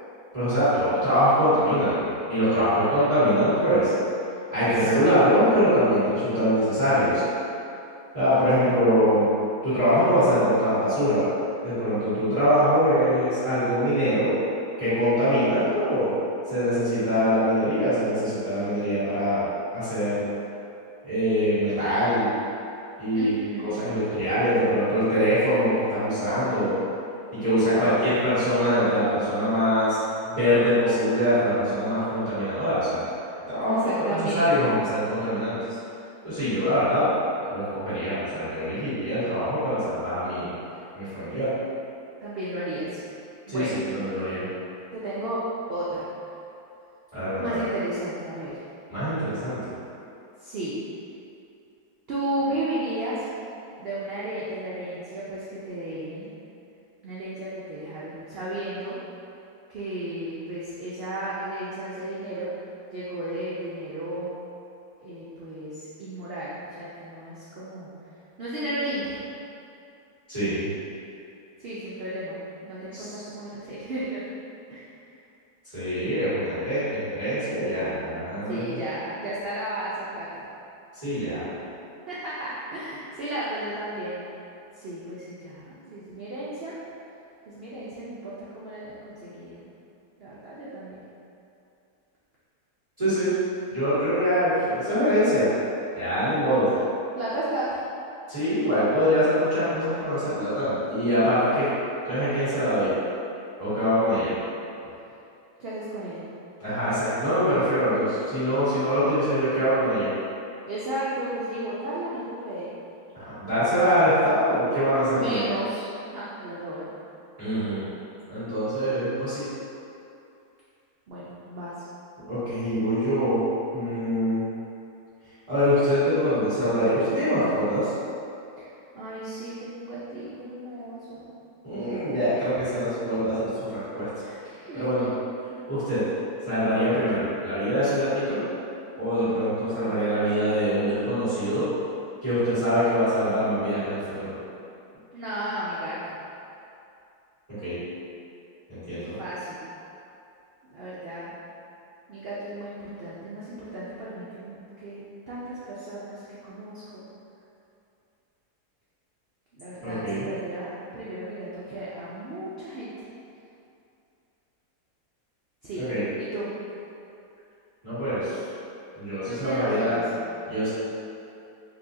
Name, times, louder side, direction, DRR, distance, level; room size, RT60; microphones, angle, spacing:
voice 1, 0.3-3.9 4.5-7.2 8.1-9.3 9.6-11.2 11.6-14.3 14.8-16.1 16.5-20.3 21.0-22.3 23.0-23.3 23.6-26.8 27.3-30.0 30.2-33.0 33.5-33.7 34.1-35.6 36.2-37.1 37.4-40.5 40.9-41.5 43.5-44.4 47.1-47.6 48.9-49.6 70.3-70.7 72.9-73.1 75.7-78.8 81.0-81.5 93.0-93.3 93.7-95.5 95.9-96.7 98.3-101.7 102.1-102.9 103.6-104.3 106.6-110.1 113.1-115.5 117.4-117.8 118.3-119.4 122.3-123.4 123.7-124.4 125.5-127.9 131.6-134.1 134.7-135.1 135.7-136.1 136.4-138.4 139.0-141.7 142.2-144.3 147.5-147.8 148.7-149.1 159.8-160.2 165.8-166.0 167.8-168.4 168.9-169.9 170.5-170.7, equal, 25° right, -17 dB, 1.6 m, -23 dB
voice 2, 4.7-5.3 8.6-8.8 23.1-24.0 27.7-28.1 33.7-34.6 42.2-43.0 43.5-43.8 44.9-46.1 47.4-48.6 50.4-50.8 52.1-53.3 53.8-56.3 57.0-59.0 59.7-64.3 65.0-67.9 68.4-69.2 71.6-74.2 74.7-74.8 78.5-80.5 82.1-84.3 84.7-86.8 87.5-89.7 90.2-91.0 96.7-96.8 97.1-97.8 104.8-104.9 105.6-106.3 110.7-112.7 115.1-116.9 121.1-121.7 128.6-131.4 134.2-135.1 135.5-135.6 145.1-146.1 148.9-149.7 150.7-151.3 152.1-157.0 159.5-162.9 165.6-165.9 166.2-166.5 169.3-170.1, right 1 dB, 80° right, -9 dB, 0.5 m, -34 dB
4.1 x 2.6 x 2.7 m, 2.7 s
omnidirectional pair, 1.7 m